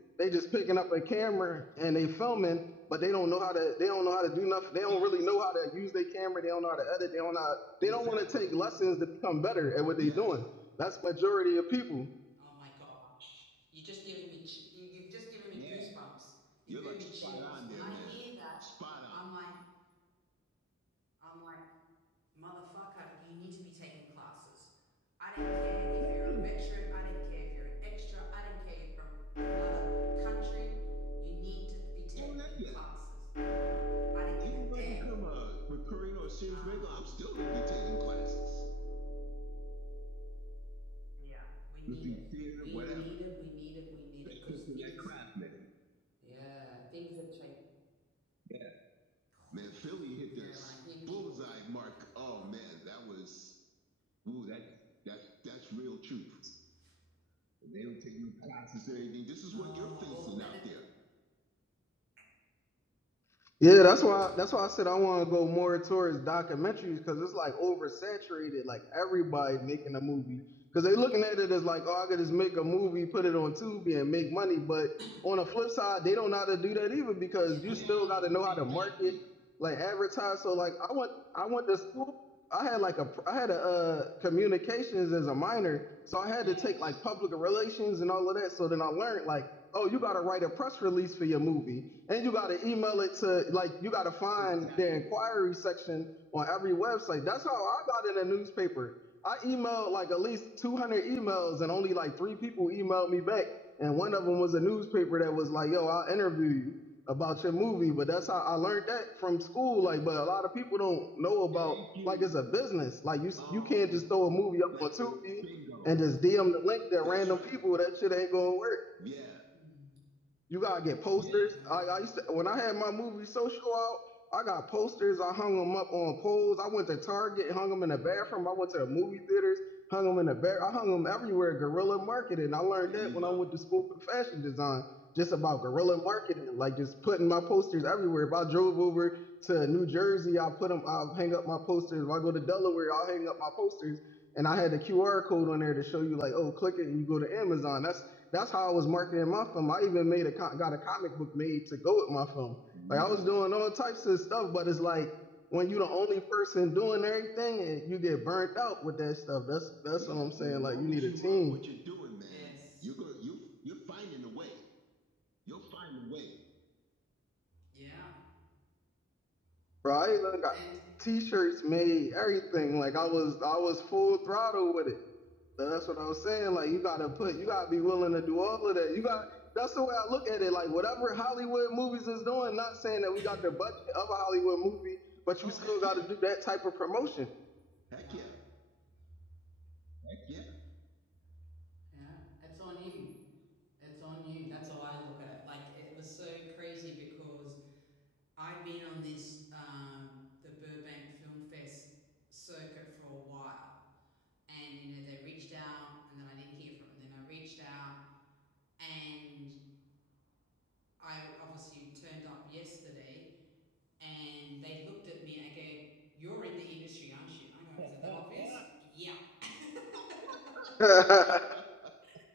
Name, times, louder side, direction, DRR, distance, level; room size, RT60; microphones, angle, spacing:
voice 1, 0.2-2.6 2.9-10.4 10.8-12.1 63.6-70.4 70.7-74.9 75.2-79.1 79.6-82.1 82.5-85.8 86.1-89.4 89.7-91.8 92.1-96.1 96.3-98.9 99.2-103.4 103.8-106.7 107.1-111.8 112.1-115.4 115.8-118.8 120.5-124.0 124.3-129.6 129.9-134.8 135.1-139.1 139.4-144.0 144.3-148.0 148.3-152.6 152.9-155.1 155.5-161.6 169.8-170.5 171.0-175.0 175.6-179.2 179.6-185.0 185.3-187.3 220.8-221.4, left 2 dB, 15° left, 10 dB, 0.3 m, -31 dB
voice 2, 4.9-5.3 7.8-8.5 10.0-10.4 15.5-15.9 16.7-18.2 18.6-19.2 26.0-26.5 32.2-32.8 34.4-38.7 41.9-43.0 44.2-45.7 48.5-48.7 49.5-50.8 51.1-53.5 54.2-54.8 55.0-56.4 57.6-60.8 77.6-79.2 86.4-87.0 94.4-95.1 111.5-112.3 113.4-114.0 114.3-114.4 114.7-115.9 117.0-117.6 119.0-119.4 121.1-121.4 132.8-133.5 152.7-153.4 160.0-162.6 162.8-164.6 165.5-166.4 185.4-186.1 187.9-188.4 190.0-190.5 217.8-218.6 219.9-221.9, right 2 dB, 70° right, 6 dB, 0.8 m, -45 dB
voice 3, 12.4-13.5 13.7-16.3 16.7-18.6 19.1-19.6 21.2-21.6 22.3-24.7 25.2-29.1 29.4-30.8 31.2-33.3 34.1-35.0 36.5-37.1 41.2-42.2 42.5-45.1 46.2-47.5 49.3-49.6 50.3-51.4 52.4-52.5 56.4-56.5 56.8-57.0 59.5-60.6 75.0-75.2 77.4-77.7 119.5-120.0 121.5-121.9 162.2-162.8 167.7-168.2 170.5-170.8 183.1-183.4 188.0-188.2 191.9-193.2 193.8-197.9 198.4-201.9 202.3-203.8 204.5-208.1 208.8-209.6 211.0-213.4 214.0-220.6, equal, 50° right, -1 dB, 4.0 m, -49 dB
sound 1, 25.4-43.6, equal, 40° left, 1.5 m, -38 dB
13.0 x 9.3 x 5.3 m, 1.3 s
head